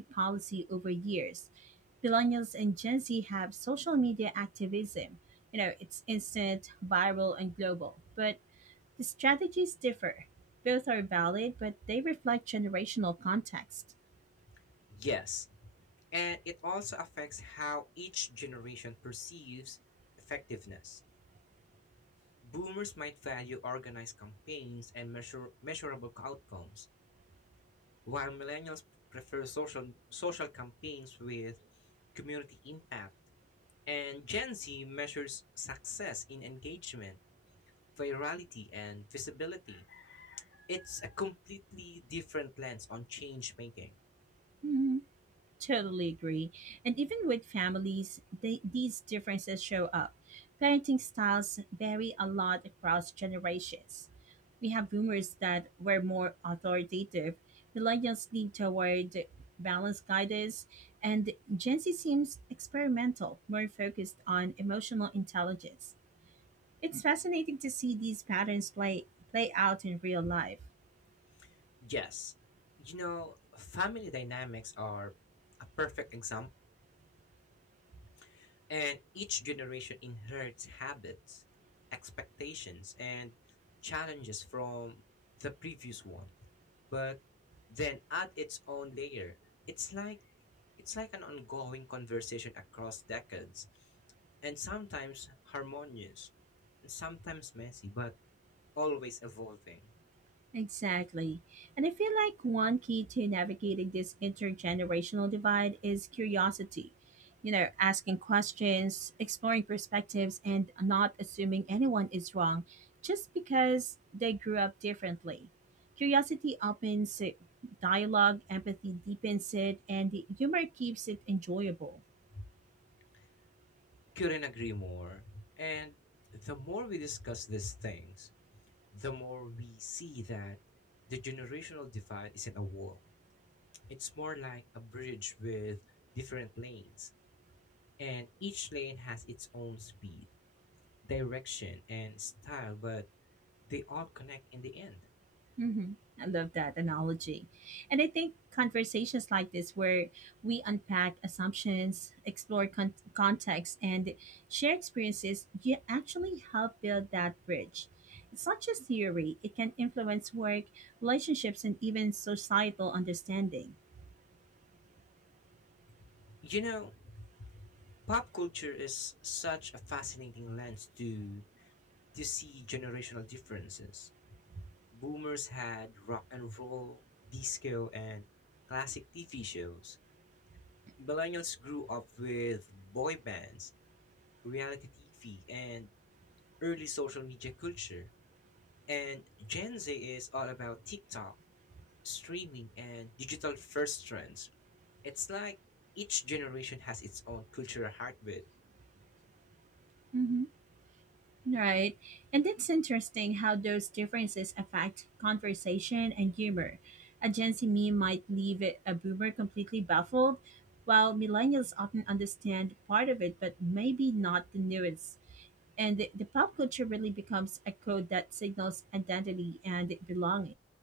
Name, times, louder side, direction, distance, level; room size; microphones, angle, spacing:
voice 1, 0.0-1.4 2.0-5.2 5.5-5.7 6.1-8.3 9.0-10.2 10.6-13.6 44.6-45.0 45.6-48.1 48.4-53.8 54.6-57.3 57.7-59.2 59.6-62.3 62.7-65.8 66.8-69.0 69.3-70.6 100.5-106.9 107.4-112.6 113.0-113.9 114.1-115.5 116.0-117.3 117.8-122.0 145.6-152.0 152.5-157.8 158.1-163.7 200.1-200.5 201.5-204.9 205.2-210.4 210.9-215.0 215.8-217.5 217.9-220.5, right 4 dB, 40° right, 0.4 m, -33 dB
voice 2, 14.9-15.4 16.1-19.8 20.3-21.0 22.4-26.9 28.1-28.8 29.1-31.6 32.1-33.1 33.9-37.2 38.0-43.9 71.8-72.3 72.8-75.1 75.8-76.5 78.2-81.4 82.0-82.1 82.4-83.3 83.8-85.0 85.4-86.2 86.9-87.2 87.7-89.3 89.8-90.2 90.9-93.6 94.4-96.3 96.8-98.1 98.8-99.8 122.3-122.4 124.2-125.2 125.6-125.9 126.3-128.3 128.9-130.6 131.1-132.9 134.0-135.8 136.2-137.1 138.0-140.2 141.1-143.0 143.7-145.0 166.4-167.3 167.5-167.6 168.0-171.4 172.1-174.1 174.9-177.0 177.3-178.2 178.7-180.0 181.0-183.7 184.4-185.9 186.6-188.1 188.9-191.3 192.0-194.5 195.0-195.6 196.0-198.4, left 3 dB, 80° left, 0.8 m, -40 dB
2.4 x 2.1 x 3.3 m
head